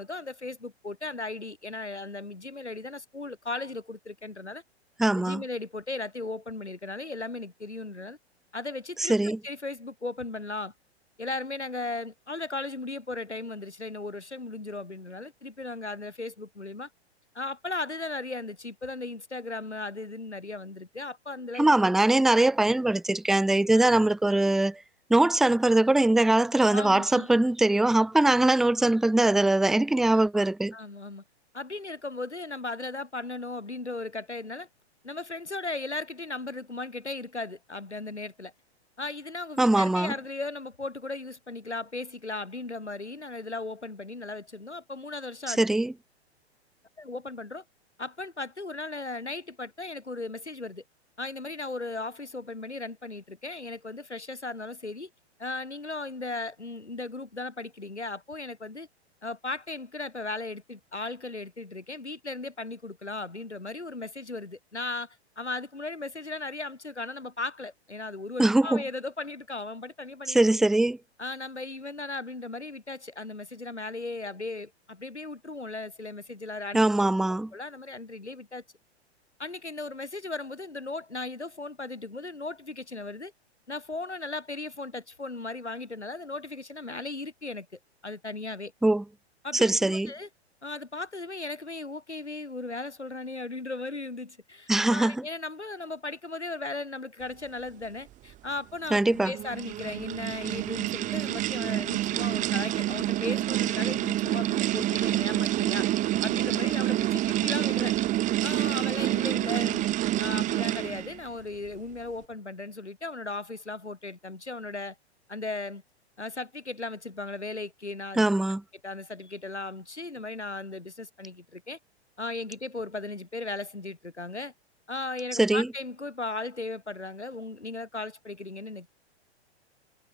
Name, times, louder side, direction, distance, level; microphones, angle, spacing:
voice 1, 0.0-4.6 5.2-8.2 8.5-10.7 11.2-16.9 17.4-21.7 23.7-23.9 26.7-27.4 30.1-30.2 30.7-31.2 31.5-34.7 35.0-38.5 39.0-45.6 47.0-47.6 48.0-50.8 51.2-55.1 55.4-58.9 59.2-70.4 71.2-76.8 77.5-78.6 79.4-83.3 83.7-87.7 88.0-88.7 89.4-90.3 90.6-99.0 99.2-105.9 106.2-107.9 108.4-109.9 110.2-115.0 115.3-115.8 116.2-118.3 118.8-121.8 122.2-124.5 124.9-128.9, left 3 dB, 85° left, 1.8 m, -37 dB
voice 2, 5.0-5.4 9.0-9.4 21.5-24.8 25.1-30.7 39.6-40.1 45.5-45.9 68.4-68.8 70.3-71.0 76.7-77.5 88.8-89.0 89.5-90.1 94.7-95.2 98.9-99.3 118.2-118.6 125.4-125.7, right 2 dB, ahead, 0.6 m, -22 dB
sound 1, 99.0-111.2, right 14 dB, 20° right, 1.6 m, -27 dB
figure-of-eight pair, 110°, 33 cm